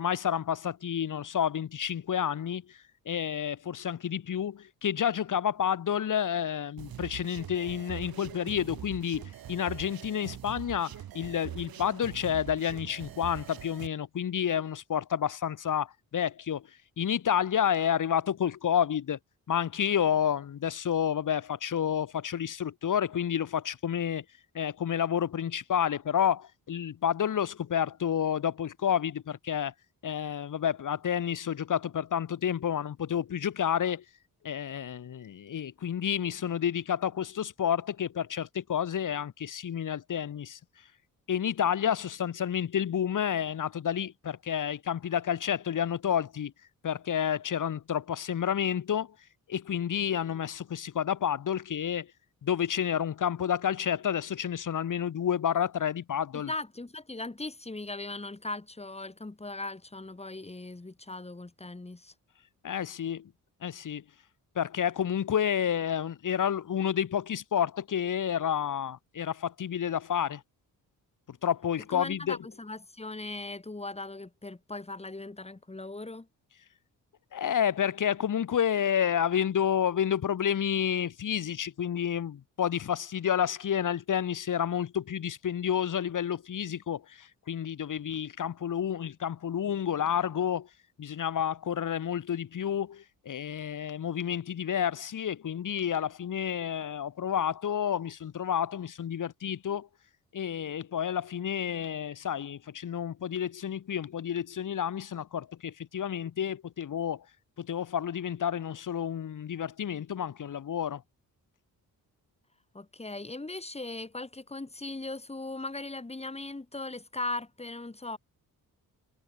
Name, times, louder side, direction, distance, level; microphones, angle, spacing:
voice 1, 0.0-2.6 3.1-16.7 17.0-19.2 19.5-24.2 24.5-29.7 30.0-34.0 34.4-40.6 41.3-46.5 46.8-49.1 49.5-52.1 52.4-56.5 62.6-63.3 63.6-64.0 64.6-70.4 71.3-72.4 77.3-90.7 91.0-99.9 100.3-107.2 107.6-111.0, left 9 dB, 60° left, 2.4 m, -30 dB
sound 1, 6.8-13.9, right 11 dB, 85° right, 6.5 m, -43 dB
voice 2, 56.3-62.1 71.9-76.3 112.7-118.2, left 2 dB, 15° left, 6.8 m, -39 dB
cardioid pair, 100°, 35 cm